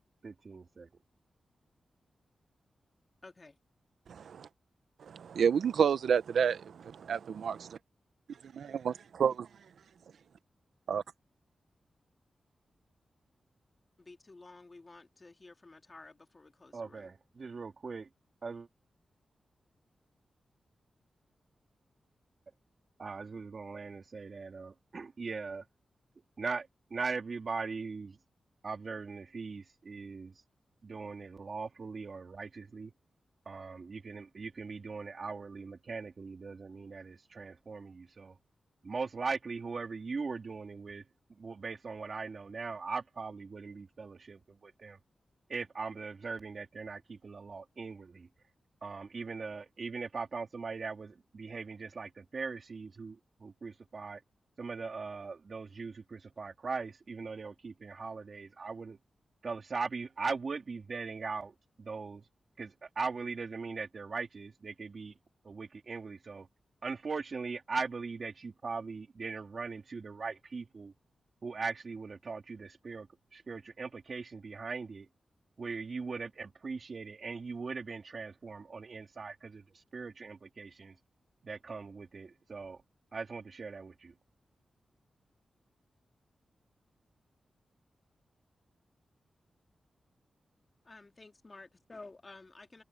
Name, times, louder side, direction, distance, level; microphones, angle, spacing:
voice 1, 0.2-0.9 16.7-18.1 18.4-18.7 23.0-25.6 26.4-28.2 28.6-30.4 30.8-32.9 33.5-38.4 38.8-41.0 41.3-45.0 45.5-48.3 48.8-54.2 54.6-59.0 59.4-62.2 62.6-65.2 65.4-66.5 66.8-70.9 71.4-75.1 75.6-81.0 81.4-82.8 83.1-84.1, right 4 dB, 50° right, 2.4 m, -40 dB
voice 2, 3.2-3.6 14.0-17.1 90.8-92.8, left 3 dB, 35° left, 2.3 m, -52 dB
voice 3, 4.1-4.5 5.0-7.8 8.4-9.5 10.9-11.0, right 7 dB, 85° right, 0.6 m, -30 dB
cardioid pair, 80°, 0 cm